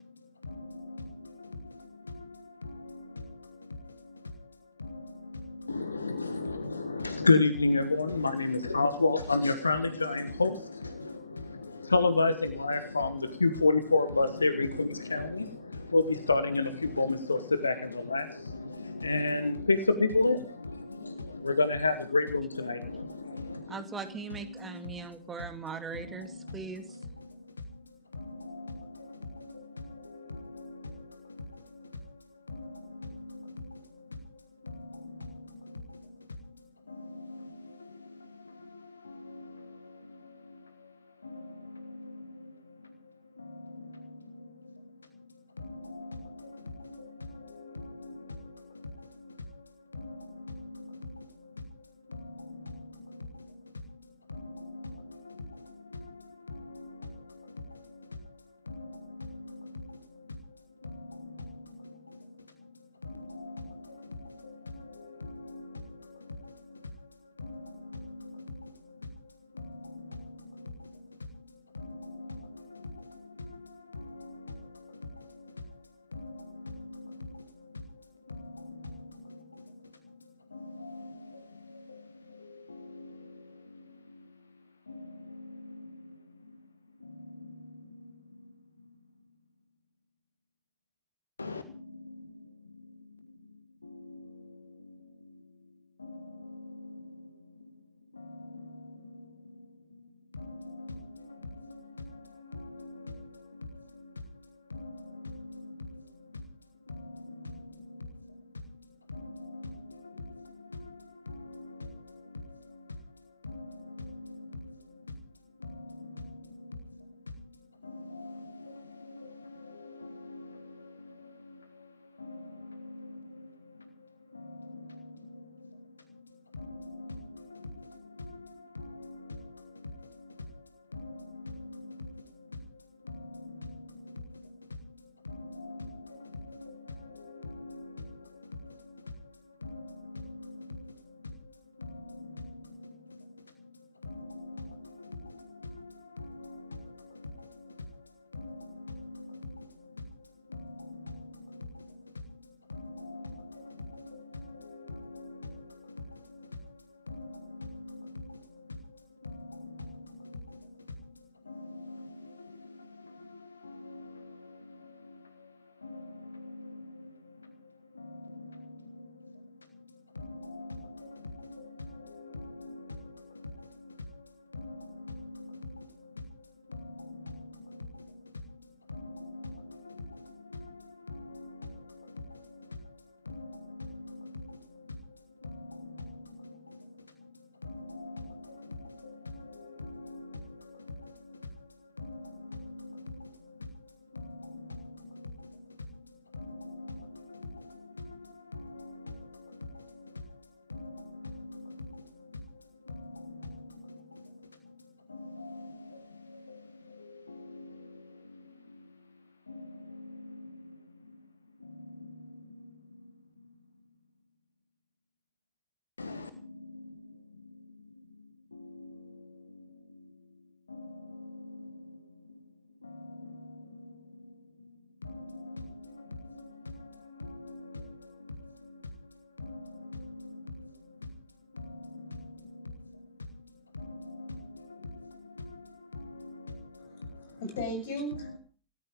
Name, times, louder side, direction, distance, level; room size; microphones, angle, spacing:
voice 1, 0.4-4.5 4.8-23.8 24.5-25.1 26.1-27.4 27.7-27.8 28.1-32.2 32.5-34.2 34.6-36.2 36.4-36.5 36.9-40.9 41.2-42.9 43.4-44.9 45.1-45.3 45.6-51.7 52.1-53.6 53.9-54.0 54.3-58.4 58.7-60.4 60.8-62.3 62.6-62.7 63.0-66.9 67.4-69.1 69.5-71.4 71.7-75.8 76.1-77.8 78.3-79.8 80.0-80.2 80.5-84.2 84.9-86.2 87.0-88.5 91.4-92.5 93.8-95.0 95.2-95.4 96.0-97.3 98.1-99.7 99.9-100.0 100.3-104.1 104.7-106.0 106.3-106.4 106.9-108.4 108.7-112.9 113.4-115.2 115.6-117.1 117.4-117.5 117.8-121.9 122.2-123.9 124.3-125.8 126.1-126.2 126.5-130.6 130.9-132.6 133.0-134.6 134.8-134.9 135.2-139.1 139.6-141.3 141.8-143.3 143.6-143.7 144.0-148.0 148.3-150.1 150.5-152.0 152.3-152.4 152.7-156.8 157.1-158.8 159.2-160.7 161.0-161.1 161.5-165.5 165.8-167.5 167.9-169.5 169.7-169.8 170.1-176.3 176.7-178.2 178.5-178.6 178.9-183.0 183.2-185.0 185.4-186.9 187.2-187.3 187.6-191.5 192.0-193.7 194.1-196.0 196.3-200.2 200.7-202.4 202.9-204.4 204.6-204.7 205.1-208.4 208.7-208.8 209.5-210.8 211.6-213.1 216.0-217.2 218.5-219.7 219.9-220.1 220.7-222.0 222.8-224.3 224.6-224.7 225.0-228.8 229.4-231.1 231.5-233.1 233.3-233.4 233.7-237.4, left 3 dB, 80° left, 1.3 m, -37 dB
voice 2, 23.7-27.0, right 4 dB, 20° right, 2.2 m, -40 dB
voice 3, 236.8-238.4, equal, 55° left, 7.4 m, -37 dB
18.0 x 14.0 x 5.0 m
figure-of-eight pair, 90°, 0 cm